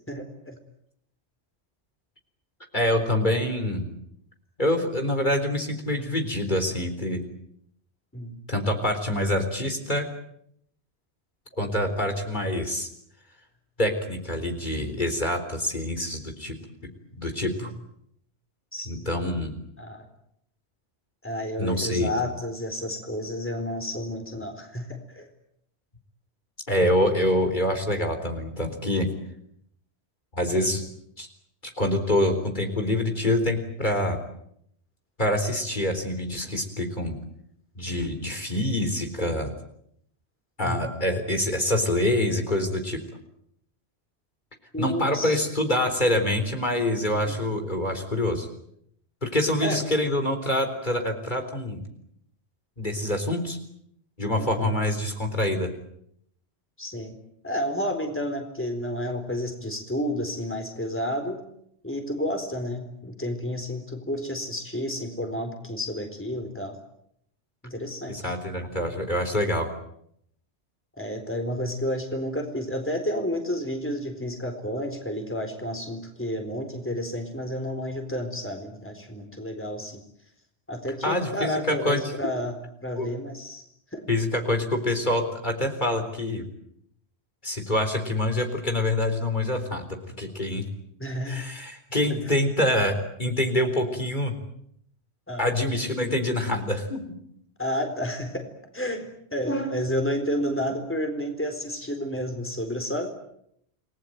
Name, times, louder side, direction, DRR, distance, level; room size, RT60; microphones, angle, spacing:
voice 1, 0.1-0.6 8.1-8.4 18.7-19.1 19.8-20.1 21.2-25.3 40.6-40.9 44.7-45.4 47.1-47.4 49.6-49.8 54.4-54.7 56.8-57.1 57.4-61.4 61.8-66.8 67.6-68.3 71.0-80.0 80.7-82.5 82.8-83.6 83.9-84.0 91.0-91.5 92.3-92.4 95.3-95.5 97.6-98.5 98.7-103.1, equal, 10° left, 5 dB, 4.0 m, -31 dB
voice 2, 2.7-3.9 4.6-7.2 8.5-10.1 11.6-12.9 13.8-16.5 16.8-16.9 17.2-17.7 18.9-19.5 21.6-22.1 26.7-29.1 30.3-30.8 31.2-31.3 31.8-34.2 35.2-37.2 37.8-39.5 40.6-43.0 44.8-48.5 49.2-51.8 52.8-53.6 54.2-55.7 68.1-69.7 81.0-82.0 83.0-83.1 84.1-86.4 87.4-90.7 91.2-94.4 95.4-97.0, left 1 dB, 45° left, 5 dB, 4.0 m, -26 dB
29.0 x 20.5 x 9.0 m, 0.74 s
omnidirectional pair, 1.1 m